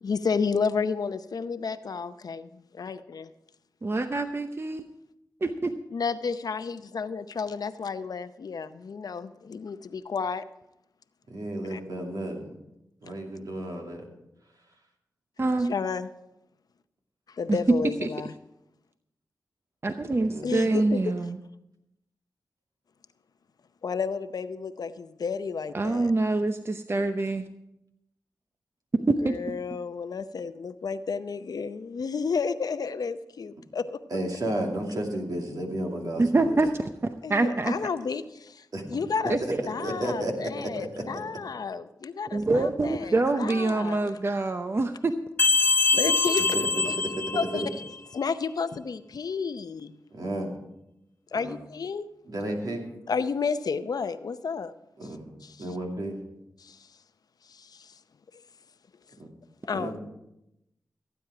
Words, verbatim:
He said he love her. He want his family back. Oh, okay. All right then. What happened, Key? Nothing, Shy. He just out here trolling. That's why he left. Yeah, you know, he needs to be quiet. He ain't left that nothing. Why you been doing all that? Um, Sean, the devil is a lie. I didn't say him. Why that little baby look like his daddy like that? I don't know. It's disturbing. Girl, when I say look like that nigga, that's cute though. Hey, Sean, don't trust these bitches. They be on my gospel. I don't be. You gotta stop that. Stop. You gotta stop that. Don't stop. Be on my go. Look, he Smack, you're supposed to be pee. Yeah. Are you pee? That ain't pee. Are you missing? What? What's up? Uh, that wasn't pee. Um.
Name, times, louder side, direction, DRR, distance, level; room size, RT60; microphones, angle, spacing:
voice 1, 0.0-3.2 5.9-10.4 11.7-11.8 15.7-16.1 17.3-18.3 20.4-21.0 23.8-26.1 29.2-34.0 37.2-39.4 39.7-44.1 45.9-46.6 46.9-47.0 47.3-47.8 48.1-49.9 51.3-52.1 52.6-52.8 53.1-54.7 55.4-55.7 56.6-56.8 57.5-57.9 59.6-60.0, left 5 dB, 70° left, 12 dB, 0.7 m, -31 dB
voice 2, 3.8-4.8 5.4-5.7 15.4-15.7 17.5-18.1 19.8-21.4 25.7-27.4 29.1-29.6 36.2-36.7 37.0-37.8 39.3-39.6 42.3-45.1, right 2 dB, 35° right, 8 dB, 0.7 m, -25 dB
voice 3, 11.3-12.5 13.0-14.1 20.2-20.5 34.1-36.6 38.7-38.8 39.6-41.0 46.4-46.7 47.3-47.7 50.1-50.6 51.3-51.6 52.3-52.8 55.0-56.2 59.2-59.3 59.7-60.0, right 1 dB, 65° right, 1 dB, 2.5 m, -33 dB
sound 1, 45.4-47.9, left 4 dB, 30° left, 0.3 m, -24 dB
15.5 x 9.1 x 4.9 m, 0.87 s
cardioid pair, 50°, 7 cm